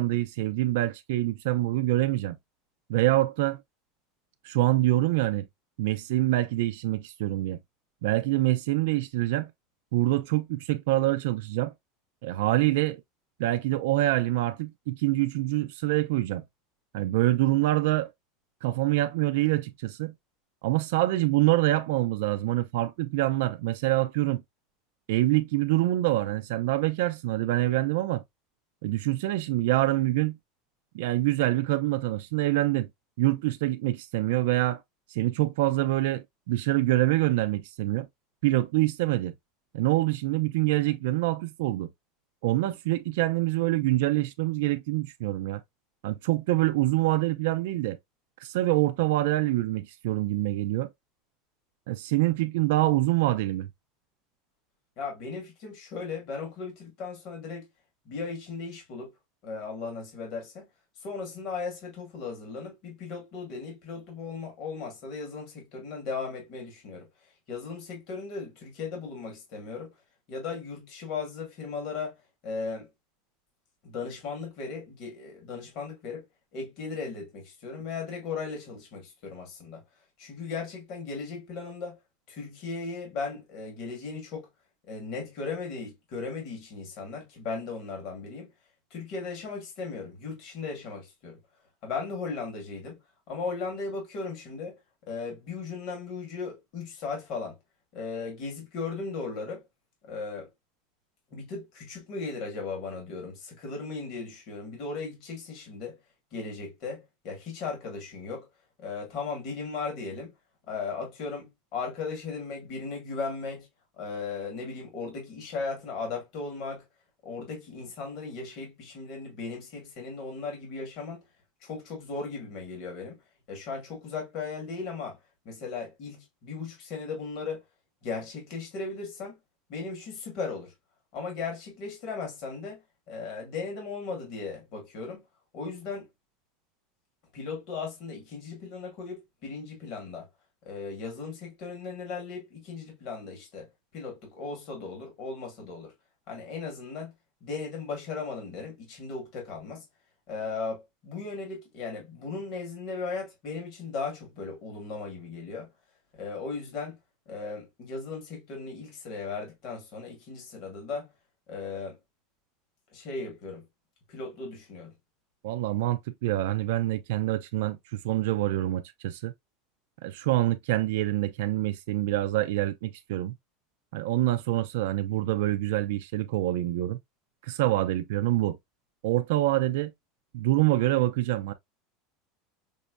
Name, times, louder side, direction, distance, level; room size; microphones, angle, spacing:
voice 1, 0.0-2.4 2.9-3.6 4.4-5.5 5.8-7.6 8.0-9.5 9.9-11.7 12.2-13.0 13.4-16.4 16.9-18.1 18.6-20.1 20.6-24.4 25.1-28.2 28.8-30.4 30.9-32.9 33.2-34.8 35.1-38.1 38.4-39.3 39.7-41.9 42.4-45.6 46.0-48.0 48.4-50.9 51.9-53.7 165.4-169.3 170.0-173.4 173.9-177.0 177.4-178.6 179.0-179.9 180.3-181.5, right 16 dB, 75° right, 0.3 m, -25 dB
voice 2, 55.0-57.7 58.0-59.1 59.4-60.7 61.0-67.1 67.5-69.9 70.3-72.2 72.4-72.9 73.8-76.2 76.5-79.8 80.2-82.0 82.3-84.5 84.9-88.5 88.9-91.4 91.8-93.0 93.3-94.8 95.1-97.6 97.9-99.6 100.0-100.5 101.3-106.0 106.3-108.5 108.8-110.3 110.7-113.7 114.0-116.8 117.2-121.2 121.6-123.2 123.5-125.2 125.4-127.6 128.0-129.4 129.7-130.7 131.1-135.2 135.5-136.1 137.3-140.3 140.6-145.9 146.3-147.1 147.4-149.8 150.3-155.7 156.2-157.0 157.3-161.1 161.5-162.0 162.9-163.6 164.1-164.9, left 4 dB, 45° left, 1.6 m, -37 dB
5.2 x 2.1 x 2.4 m
supercardioid pair, 155°, 0 cm